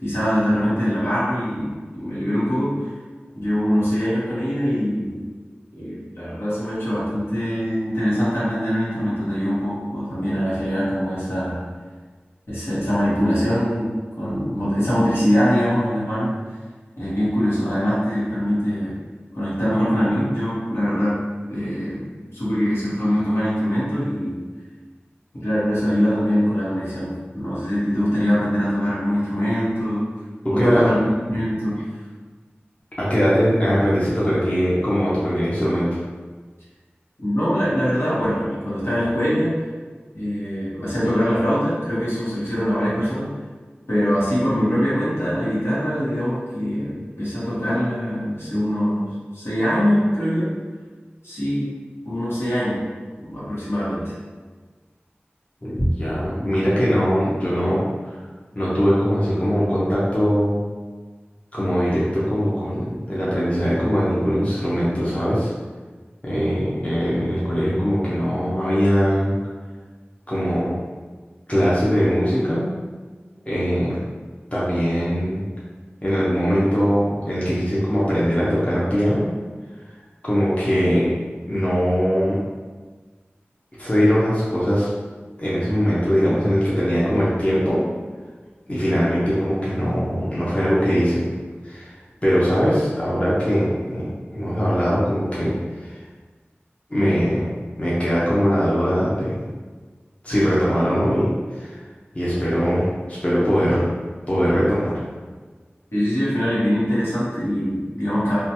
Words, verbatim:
quizás de repente relajarme y, y me libero un poco. Llevo unos seis años con ella y, y la verdad se me ha hecho bastante interesante aprender los instrumentos de viento un poco, también a generar como esa, esa, esa manipulación, con mot- esa motricidad, digamos, en las manos. Es bien curioso. Además te permite conectar mejor con el violín. Yo, la verdad, eh, supe que se podía tocar instrumentos y, y claro, eso ayuda también con la conexión. No sé si a ti te gustaría aprender a tocar algún instrumento ¿Tú o qué tocas edad, algún instrumento. a qué edad te- aprendiste a tocar a ti como tu primer instrumento? No, la, la verdad, bueno, cuando estaba en la escuela eh, comencé a tocar la flauta, creo que eso se lo hicieron a varias personas, pero así por mi propia cuenta, la guitarra, digamos que empecé a tocarla hace unos seis años, creo yo. Sí, unos seis años aproximadamente. Ya, mira que no, yo no, no tuve como así como un contacto como directo como con el aprendizaje como de ningún instrumento, ¿sabes? Eh, en el colegio como que no habían como clases de música. Eh, También en algún momento en el que quise como aprender a tocar piano, como que no se dieron las cosas en ese momento, digamos, en el que tenía como el tiempo y finalmente como que no, no fue algo que hice. Pero, ¿sabes? Ahora que eh, hemos hablado, como que me, me queda como la duda de si retomar o no y, y espero, espero poder, poder retomar. Sí, sí, sí, al final es bien interesante y digamos que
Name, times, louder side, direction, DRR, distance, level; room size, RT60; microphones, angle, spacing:
voice 1, 0.0-2.7 3.3-5.2 5.8-11.6 12.5-16.3 17.0-19.0 19.3-21.2 21.5-22.0 22.3-24.4 25.3-30.0 30.5-31.0 31.3-31.8 37.2-39.5 40.1-43.3 43.9-49.0 49.3-50.5 51.2-51.7 52.0-52.8 53.2-54.1 105.9-108.4, equal, 75° left, -9 dB, 1.1 m, -23 dB
voice 2, 30.6-30.9 33.0-36.0 55.6-58.2 58.5-60.6 61.5-65.5 66.2-69.3 70.3-70.7 71.5-72.6 73.5-74.0 74.5-75.4 76.0-79.2 80.2-81.1 81.5-82.4 83.8-84.9 85.4-87.8 88.7-91.3 91.6-91.9 92.2-95.9 96.9-97.4 97.8-99.3 100.2-101.8 102.1-103.9 104.3-105.0, equal, 30° left, -8 dB, 0.8 m, -21 dB
2.9 x 2.2 x 2.8 m, 1.4 s
wide cardioid pair, 45°, 4 cm